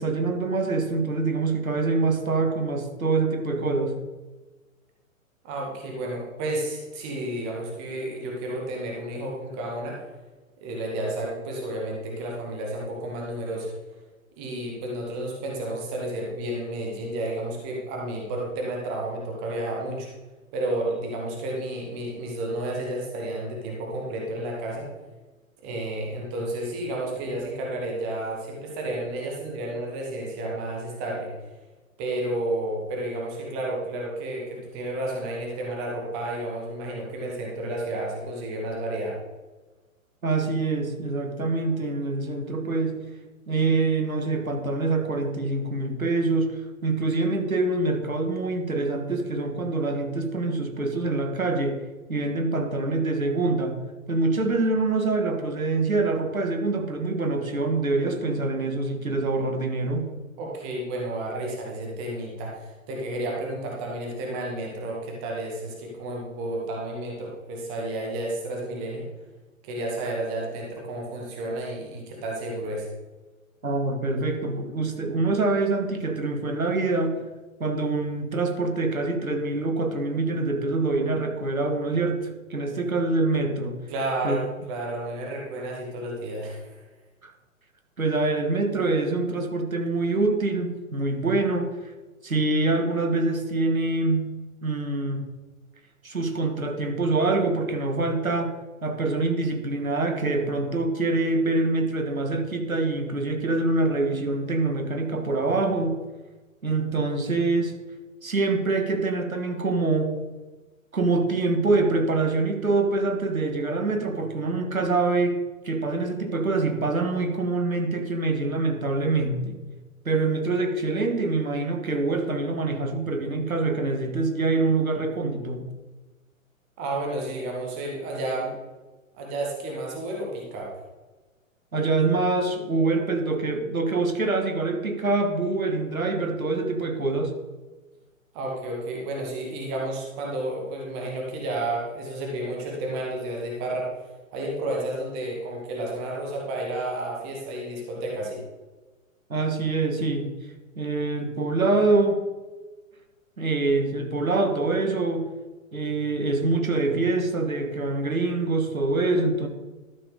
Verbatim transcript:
está llenando más esto, entonces digamos que cada vez hay más tacos, más todo ese tipo de cosas. Ah, ok, bueno, pues sí, digamos que yo quiero tener un hijo con cada una. Eh, la idea es, algo, pues obviamente que la familia sea un poco más numerosa. Y pues nosotros nos pensamos establecer bien en Medellín, ya digamos que a mí por tema de trabajo me toca viajar mucho, pero digamos que mi, mi- mis dos novias ellas estarían de tiempo completo en la casa. Eh, entonces sí, digamos que ellas se encargarían ya, siempre estarían, ellas tendrían una residencia más estable. Pero, pero digamos que claro, claro que, que tú tienes razón ahí en el tema de la ropa, digamos, me imagino que en el centro de la ciudad se consigue más variedad. Así es, exactamente. En el centro, pues, eh, no sé, pantalones a cuarenta y cinco mil pesos. Inclusive hay unos mercados muy interesantes que son cuando la gente ponen sus puestos en la calle y venden pantalones de segunda. Pues muchas veces uno no sabe la procedencia de la ropa de segunda, pero es muy buena opción. Deberías pensar en eso si quieres ahorrar dinero. Ok, bueno, voy a revisar ese temita. Te quería preguntar también el tema del metro, ¿qué tal es? Es que como en Bogotá no hay metro, pues allá ya es Transmilenio. Quería saber allá el metro cómo funciona y, y qué tan seguro es. Ah, perfecto. Usted, uno sabe, Santi, que triunfó en la vida cuando un transporte de casi tres mil o cuatro mil millones de pesos lo viene a recoger a uno, ¿cierto? Que en este caso es el metro. Pues, Claro, claro, a mí me recuerda así todos los días. pues a ver, el metro es un transporte muy útil, muy bueno. Sí, algunas veces tiene mm, sus contratiempos o algo, porque no falta la persona indisciplinada que de pronto quiere ver el metro desde más cerquita e inclusive quiere hacer una revisión tecnomecánica por abajo. Entonces, siempre hay que tener también como, como tiempo de preparación y todo, pues antes de llegar al metro, porque uno nunca sabe que pasen ese tipo de cosas y pasan muy comúnmente aquí en Medellín, lamentablemente. Pero el metro es excelente y me imagino que Uber también lo maneja súper bien en caso de que necesites ya ir a un lugar recóndito. Ah, bueno, sí, digamos, el, allá, allá es que más Uber o pick-up. Allá es más Uber, pues lo que, lo que vos quieras, igual el pickup, Uber, InDriver, todo ese tipo de cosas. Ah, ok, ok. Bueno, sí, y digamos, cuando, pues me imagino que ya eso se ve mucho el tema de los días de farra. Hay en Provenza donde como que la zona rosa para ir a fiesta y discotecas, sí. Así es, sí. El poblado, eh, el poblado, todo eso, eh, es mucho de fiestas, de que van gringos, todo eso. Entonces,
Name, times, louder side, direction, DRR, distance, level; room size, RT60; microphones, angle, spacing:
voice 1, 0.0-3.9 40.2-43.0 43.5-51.8 52.1-53.8 54.1-60.1 73.6-77.2 77.6-83.8 84.2-84.4 87.2-87.3 88.0-91.7 92.2-94.3 94.6-95.2 96.0-106.0 106.6-107.7 108.2-110.2 110.9-115.4 115.6-119.6 120.0-125.6 131.7-137.4 149.3-150.3 150.8-152.2 153.4-155.3 155.7-159.5, right 3 dB, 80° right, 5 dB, 1.6 m, -25 dB
voice 2, 5.4-10.0 10.6-13.7 14.4-20.1 20.5-24.9 25.6-31.3 32.0-39.1 60.4-69.0 69.6-72.9 83.9-86.8 126.8-128.5 129.1-130.7 138.3-143.9 144.3-148.4, right 1 dB, 5° right, -1 dB, 0.4 m, -31 dB
12.0 x 4.1 x 6.6 m, 1.2 s
figure-of-eight pair, 120°, 41 cm